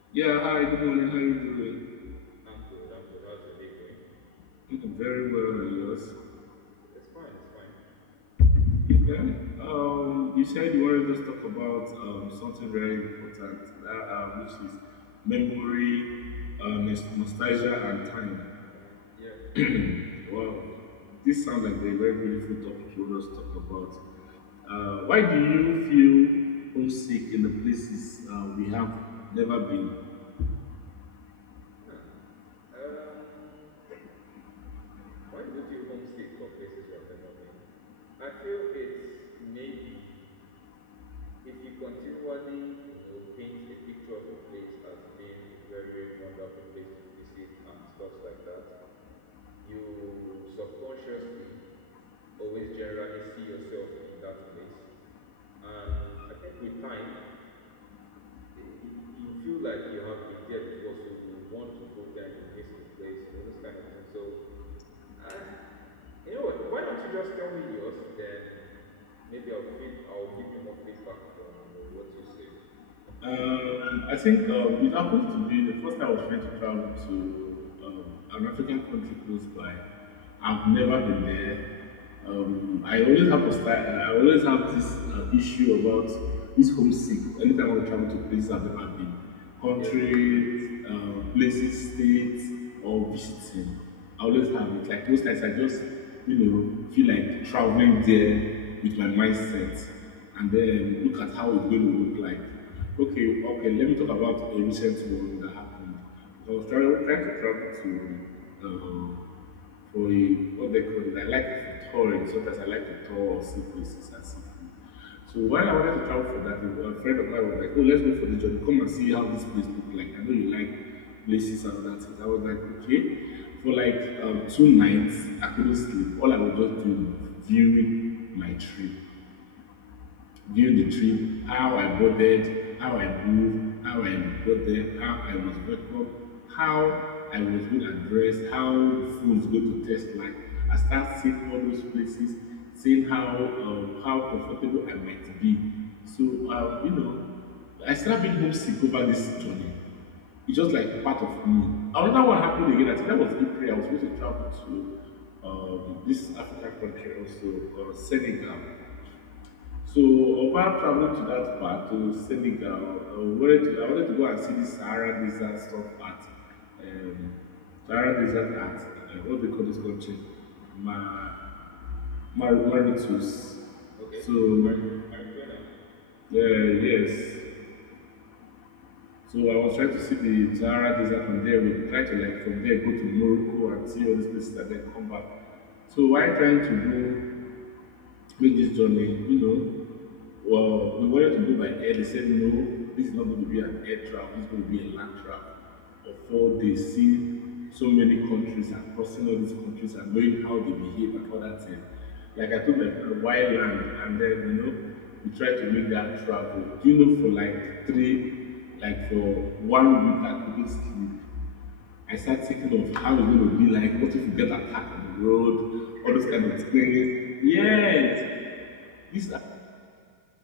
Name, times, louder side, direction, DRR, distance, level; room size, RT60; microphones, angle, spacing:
voice 1, 0.1-1.8 4.8-6.0 8.4-9.3 9.6-13.0 13.4-13.6 13.8-14.4 15.3-16.1 16.6-18.4 19.6-20.0 20.3-20.7 21.3-23.2 23.6-23.9 24.7-26.3 26.8-28.0 28.3-28.9 29.3-29.9 30.4-30.5 73.2-77.6 77.8-78.0 78.3-79.8 80.4-81.6 82.2-84.8 85.1-86.1 86.6-89.1 89.6-90.5 90.8-92.4 92.8-93.7 94.2-95.8 96.3-96.7 97.0-98.4 98.8-99.7 100.4-102.4 103.0-106.0 106.5-108.2 108.6-109.1 109.9-111.5 111.9-112.8 113.1-113.4 113.7-113.8 115.3-119.7 119.9-120.7 121.3-122.6 122.9-123.0 123.6-125.1 125.4-127.1 127.5-127.9 128.3-128.9 130.5-131.2 131.5-132.5 132.8-133.5 133.8-136.1 136.5-137.0 137.3-140.3 140.7-142.3 142.8-145.6 146.2-147.2 147.8-149.7 150.5-154.4 154.7-154.8 155.4-158.6 160.0-166.2 166.8-167.3 167.9-168.8 169.1-170.2 170.8-171.3 172.4-173.4 174.3-174.7 176.3-177.1 179.3-184.3 184.6-185.2 186.0-187.2 188.4-189.7 190.4-192.7 192.9-195.4 196.1-197.3 197.8-199.5 199.8-201.8 202.4-204.7 205.4-207.6 207.9-208.2 208.8-211.1 212.1-215.6 216.0-217.1 217.4-218.2 219.1-219.4, left 8 dB, 70° left, 1 dB, 3.6 m, -24 dB
voice 2, 2.4-4.2 4.5-5.0 6.7-7.8 18.7-19.4 31.8-32.1 32.7-33.6 35.3-37.6 38.2-40.2 41.4-46.9 47.2-48.6 49.6-51.6 52.4-54.8 55.6-57.2 58.6-64.4 65.2-65.6 66.2-68.6 69.3-72.5 89.8-90.0 130.9-131.0 152.6-152.7 171.1-171.3 174.0-174.3 174.6-174.8 175.1-175.7 197.6-197.8 202.3-202.6 216.0-216.6 217.4-217.9, equal, 30° left, 0 dB, 2.3 m, -40 dB
25.5 x 19.0 x 8.4 m, 2.3 s
omnidirectional pair, 5.4 m